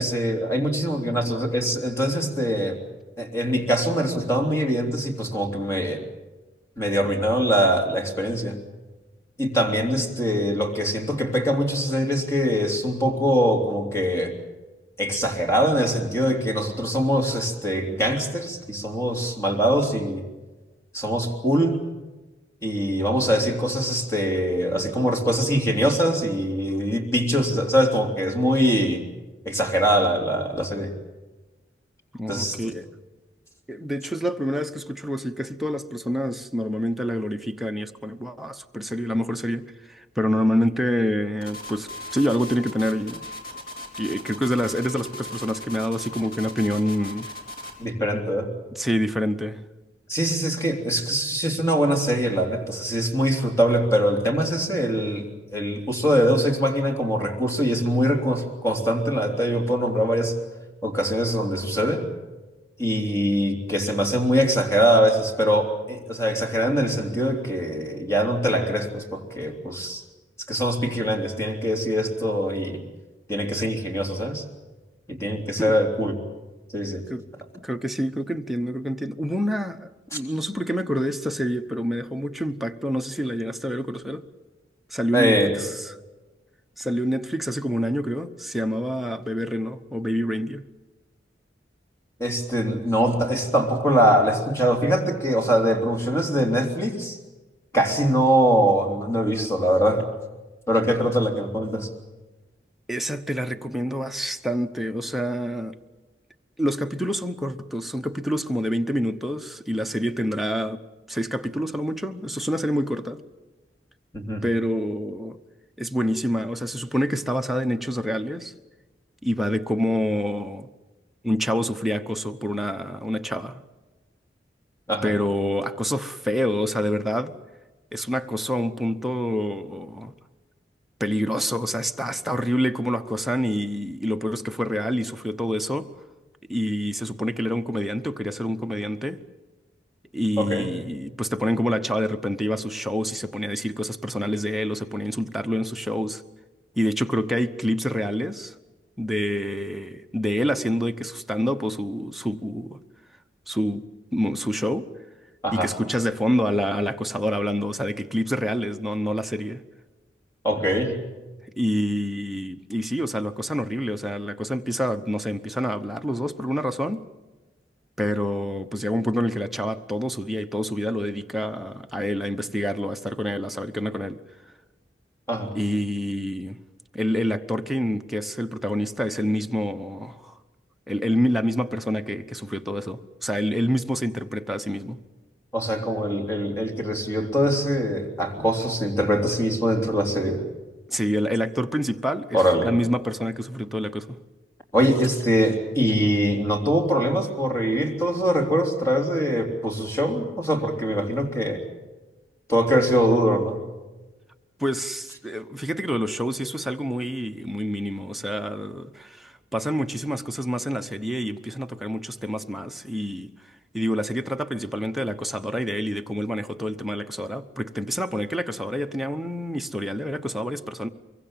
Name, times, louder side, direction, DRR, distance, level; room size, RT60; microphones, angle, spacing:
voice 1, 0.0-2.8 3.2-6.1 6.8-8.6 9.4-14.4 15.0-20.2 20.9-21.8 22.6-29.0 29.5-30.9 32.3-32.7 47.8-48.5 50.1-60.4 60.8-62.1 62.8-70.0 70.5-72.8 73.3-74.4 75.1-76.2 76.7-77.0 80.1-80.2 85.1-85.6 92.2-97.2 97.7-100.1 100.7-101.9 114.1-114.5 124.9-125.1 140.4-140.7 155.4-155.7 160.4-161.1 175.3-175.5 185.5-190.5 192.3-192.7 194.7-201.6 202.5-203.6, equal, 15° left, 2 dB, 3.3 m, -23 dB
voice 2, 32.1-32.9 33.7-43.3 44.0-47.3 48.7-49.6 75.6-75.7 77.1-77.2 77.5-84.2 84.9-85.9 86.8-90.6 102.9-105.8 106.6-110.8 111.1-113.2 114.4-115.4 115.8-118.5 119.2-120.7 121.2-123.6 125.0-127.3 127.9-130.1 131.0-135.9 136.5-139.2 140.1-146.2 146.8-148.5 149.0-152.8 153.5-153.8 154.1-154.9 155.5-159.6 161.6-167.0 168.0-174.2 175.5-176.6 176.9-180.4 180.9-185.0 190.9-194.2 204.6-213.3 213.7-220.9, equal, ahead, 5 dB, 0.9 m, -27 dB
sound 1, 41.4-47.8, left 1 dB, 55° left, 4.8 m, -37 dB
24.5 x 23.5 x 7.6 m, 1.2 s
head